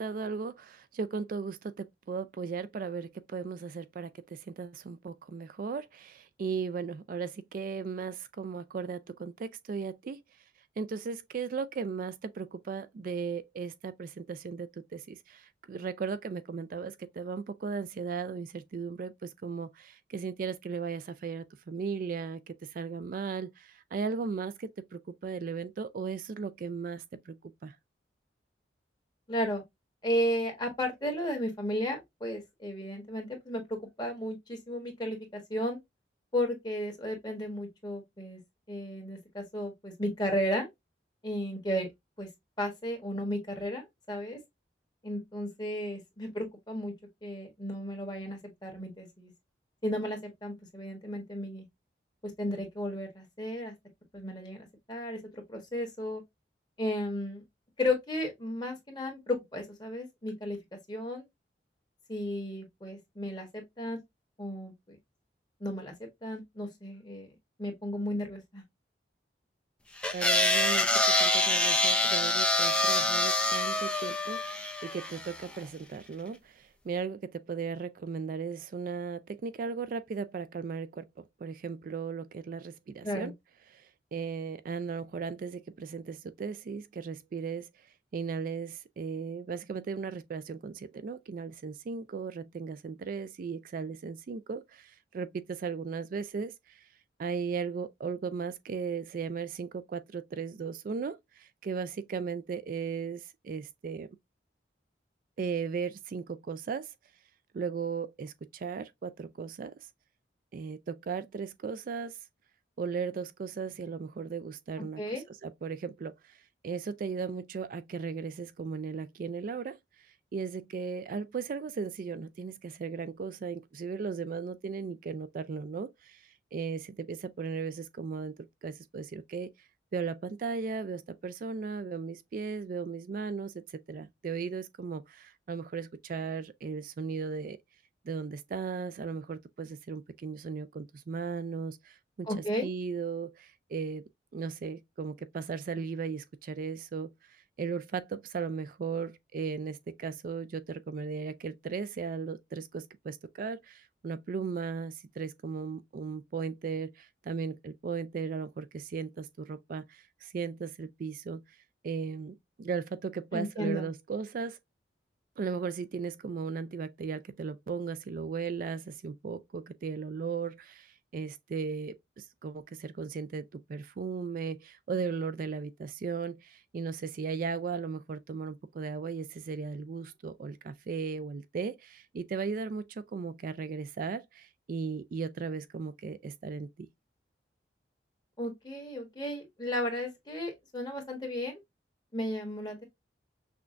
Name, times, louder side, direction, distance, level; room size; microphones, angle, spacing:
voice 1, 0.0-10.2 10.8-27.8 70.1-81.1 81.4-83.3 83.7-96.9 97.2-104.1 105.4-106.9 107.5-109.7 110.5-112.2 112.8-128.3 128.6-137.6 138.0-142.3 142.6-161.6 161.8-164.6 165.4-186.9, right 5 dB, 50° right, 0.3 m, -37 dB
voice 2, 29.3-29.6 30.0-35.8 36.3-38.4 38.7-40.7 41.2-41.9 42.2-42.3 42.6-44.4 45.0-46.9 47.2-49.3 49.8-51.6 52.4-53.7 54.1-56.2 56.8-57.4 57.8-60.6 60.9-61.2 62.1-64.0 64.4-65.0 65.6-67.3 67.6-68.6 83.0-83.3 115.0-115.2 142.3-142.7 163.3-163.9 188.4-191.6 192.1-192.8, equal, 25° left, 1.4 m, -34 dB
sound 1, 70.0-75.4, left 1 dB, 5° left, 0.5 m, -26 dB
6.0 x 2.3 x 2.4 m
head